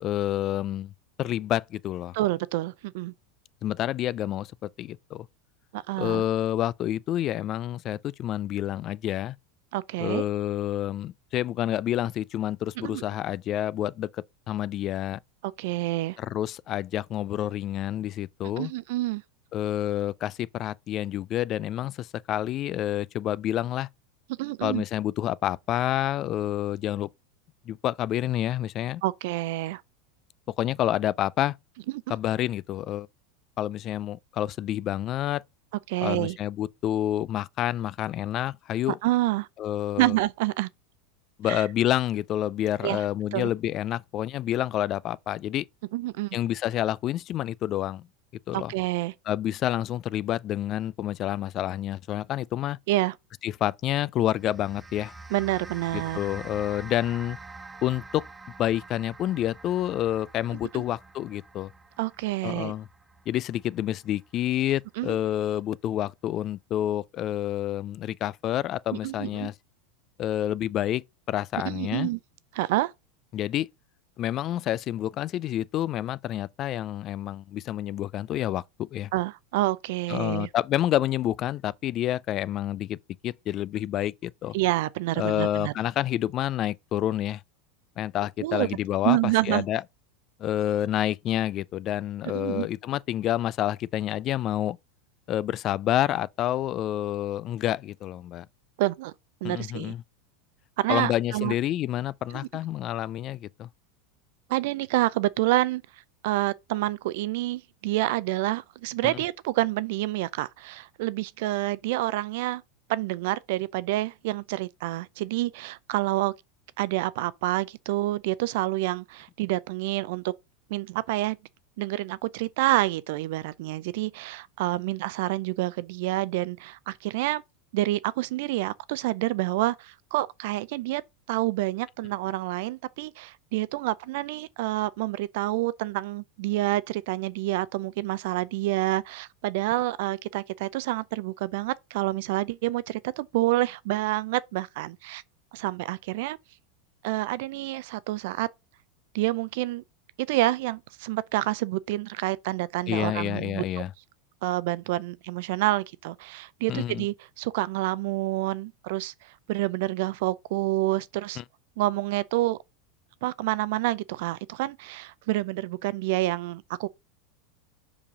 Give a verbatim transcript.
mmm, terlibat gitu loh. Betul betul, mhm. Sementara dia gak mau seperti itu. Heeh. Eee, waktu itu ya emang saya tuh cuman bilang aja, Oke. mmm, saya bukan nggak bilang sih, cuman terus Mhm mhm. berusaha aja buat deket sama dia, Oke. terus ajak ngobrol ringan di situ, Mhm mhm. eee, kasih perhatian juga dan emang sesekali, eee, coba bilang lah Mhm kalau mhm. misalnya butuh apa-apa, eee, jangan lup lupa kabarin ya misalnya Oke. pokoknya kalau ada apa-apa Mhm mhm. kabarin gitu, eee, kalau misalnya mu kalau sedih banget, kalau Oke. misalnya butuh makan, makan enak, hayu, Heeh. eee be eee, bilang gitu loh biar, Iya, eee, mood-nya betul. lebih enak, pokoknya bilang kalau ada apa-apa. Jadi Mhm mhm. yang bisa saya lakuin sih cuman itu doang, gitu loh. Oke. Nggak bisa langsung terlibat dengan pemecahan masalahnya, soalnya kan itu mah Iya. sifatnya keluarga banget ya, Bener bener. gitu. Eee, dan untuk baikannya pun dia tuh, eee, kayak Mhm membutuh mhm. waktu gitu. Oke. Heeh. Jadi sedikit demi sedikit, Mhm. eee, butuh waktu untuk, mmm, recover atau Mhm mhm. misalnya, eee, lebih baik Mhm perasaannya. mhm. Heeh. Jadi memang saya simpulkan sih di situ memang ternyata yang emang bisa menyembuhkan tuh ya waktu ya. Ah, Heeh, oke. tap memang nggak menyembuhkan, tapi dia kayak emang dikit-dikit jadi lebih baik gitu. Iya, bener bener Eee, bener. karena kan hidup mah naik turun ya, mental kita Betul lagi di betul. bawah pasti ada, eee, naiknya gitu dan, Mhm mhm. eee, itu mah tinggal masalah kitanya aja mau, eee, bersabar atau, eee, enggak gitu loh, Mbak. Bener bener Mhm sih. mhm. Karena, Kalau Mbaknya eee sendiri gimana, mhm pernahkah mhm. mengalaminya gitu? Ada nih, Kak, kebetulan, eee, temanku ini dia adalah sebenarnya dia Mhm. itu bukan pendiam ya, Kak, lebih ke dia orangnya pendengar daripada yang cerita. Jadi kalau ada apa-apa gitu, dia tuh selalu yang didatengin untuk minta apa ya, dengerin aku cerita gitu ibaratnya. Jadi, eee, minta saran juga ke dia dan akhirnya dari aku sendiri ya, aku tuh sadar bahwa kok kayaknya dia tahu banyak tentang orang lain, tapi dia tuh nggak pernah nih, eee, memberitahu tentang dia, ceritanya dia, atau mungkin masalah dia. Padahal, eee, kita-kita itu sangat terbuka banget kalau misalnya dia mau cerita tuh boleh banget bahkan. Sampai akhirnya, eee, ada nih satu saat dia mungkin itu ya yang sempet Kakak sebutin terkait tanda-tanda Iya orang iya iya butuh, iya. eee, bantuan emosional gitu. Dia Mhm tuh jadi mhm. suka ngelamun, terus bener-bener gak fokus, terus Mmm. ngomongnya itu apa, ke mana-mana gitu, Kak. Itu kan bener-bener bukan dia yang aku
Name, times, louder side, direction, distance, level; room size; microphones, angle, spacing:
voice 1, 0.0-0.9 1.2-2.1 3.6-5.3 6.0-9.4 10.0-15.2 16.2-18.7 19.5-23.9 24.6-27.1 27.7-29.0 30.6-31.5 32.1-33.1 33.6-35.4 36.0-39.0 39.6-40.2 41.4-45.7 46.3-48.1 48.5-48.7 49.3-52.8 53.4-55.1 56.1-57.4 57.8-58.2 58.6-61.7 62.4-62.9 63.3-69.5 70.2-72.1 73.3-73.7 74.2-79.1 80.1-83.0 83.2-84.6 85.2-87.4 88.0-89.2 89.5-89.8 90.4-94.8 95.3-98.5 99.4-100.0 100.9-103.7 109.0-109.1 152.9-153.9 156.7-157.0 161.4-161.5, left 12 dB, 40° left, 0.3 m, -28 dB
voice 2, 2.1-3.1 5.7-6.2 9.7-10.2 12.8-13.0 15.4-16.2 18.6-19.2 24.4-24.8 29.0-29.8 31.9-32.1 35.9-36.4 38.9-39.5 40.0-40.7 41.5-41.6 42.8-43.0 43.3-43.5 45.9-46.4 48.5-49.1 52.9-53.1 55.3-56.2 60.7-60.8 62.0-62.7 65.0-65.2 68.9-69.5 71.6-72.2 72.5-72.9 79.1-80.5 84.5-85.7 88.4-88.7 89.0-89.7 92.2-92.7 98.8-99.1 99.4-99.9 100.8-101.5 102.3-102.5 104.5-105.8 106.2-112.6 112.9-116.3 116.8-120.3 120.7-121.4 121.8-127.4 127.7-131.0 131.3-145.2 145.5-146.4 147.0-148.5 149.1-149.8 150.2-153.6 154.4-161.4 161.8-162.6 163.2-166.9, right 17 dB, 65° right, 0.4 m, -28 dB
sound 1, 54.2-64.8, right 3 dB, 15° right, 0.6 m, -46 dB
5.3 x 4.9 x 5.1 m
hypercardioid pair, 90°, 0 cm